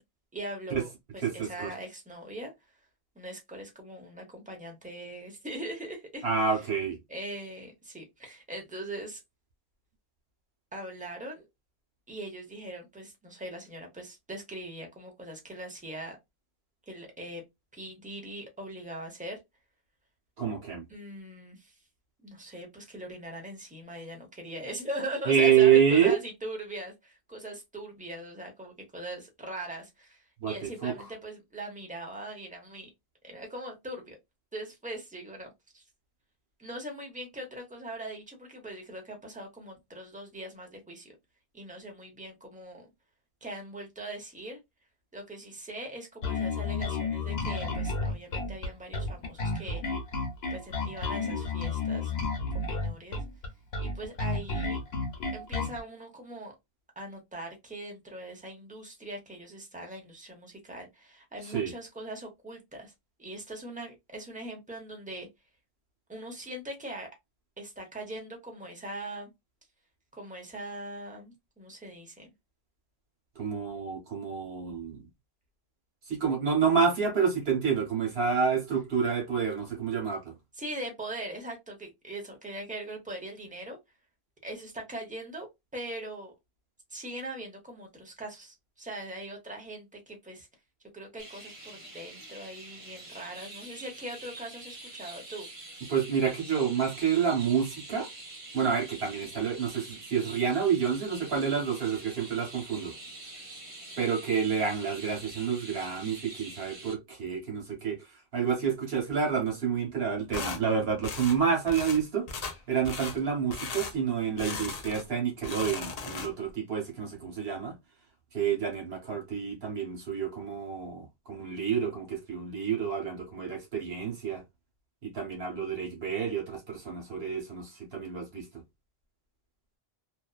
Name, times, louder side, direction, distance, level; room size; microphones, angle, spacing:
voice 1, 0.3-0.9 1.1-2.5 3.2-6.3 7.1-9.2 10.7-11.5 12.1-16.2 16.9-17.4 17.7-19.4 20.9-21.7 22.2-32.9 33.2-34.2 34.5-35.8 36.6-41.1 41.5-42.9 43.4-44.6 45.1-49.8 50.5-52.1 52.5-53.2 53.8-54.8 55.3-56.5 57.0-62.9 63.2-65.3 66.1-67.1 67.6-69.3 70.1-72.3 80.5-83.8 84.4-86.3 86.9-90.5 90.9-95.5, right 1 dB, 10° right, 0.7 m, -41 dB
voice 2, 1.2-1.7 6.2-7.0 20.4-20.8 25.2-26.2 30.4-30.5 30.8-30.9 61.4-61.7 73.4-75.1 76.1-80.3 95.9-98.1 98.5-102.9 104.0-117.7 118.3-124.4 125.0-128.5, right 7 dB, 75° right, 1.2 m, -28 dB
Bass guitar, 46.2-55.8, left 3 dB, 80° left, 1.0 m, -32 dB
Chirp tweet, 91.2-106.9, right 2 dB, 35° right, 0.9 m, -46 dB
sound 1, 110.3-110.6 111.0-111.4 111.7-112.0 112.3-112.6 112.8-113.2 113.5-113.9 114.4-115.1 115.4-116.5, left 4 dB, 50° left, 0.5 m, -37 dB
2.7 x 2.3 x 2.2 m
omnidirectional pair, 1.0 m